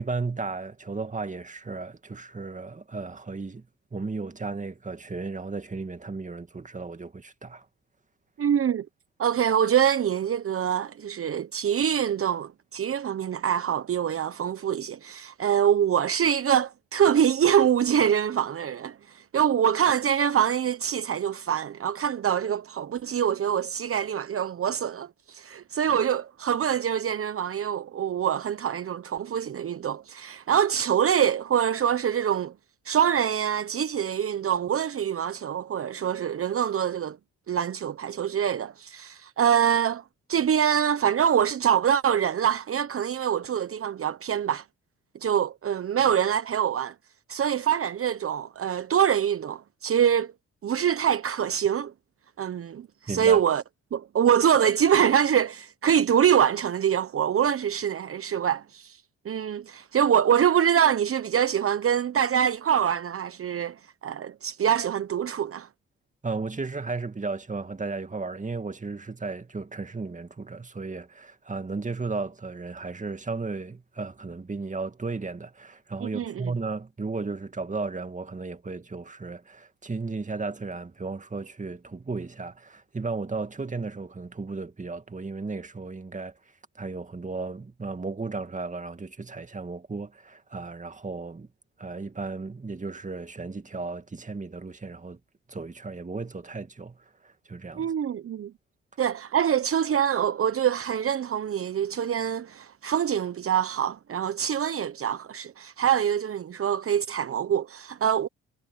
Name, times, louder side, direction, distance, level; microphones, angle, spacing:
voice 1, 0.0-3.7 3.9-7.6 53.1-53.4 66.2-86.3 86.8-91.5 91.8-95.2 95.5-97.0 97.2-97.9, right 3 dB, 25° right, 2.3 m, -34 dB
voice 2, 8.4-8.9 9.2-32.5 32.8-37.2 37.5-40.0 40.3-44.6 45.2-46.9 47.3-50.3 50.6-51.9 52.4-53.6 53.9-63.8 64.0-65.7 76.0-76.4 97.8-98.5 99.0-108.3, right 9 dB, 50° right, 1.1 m, -25 dB
supercardioid pair, 55°, 29 cm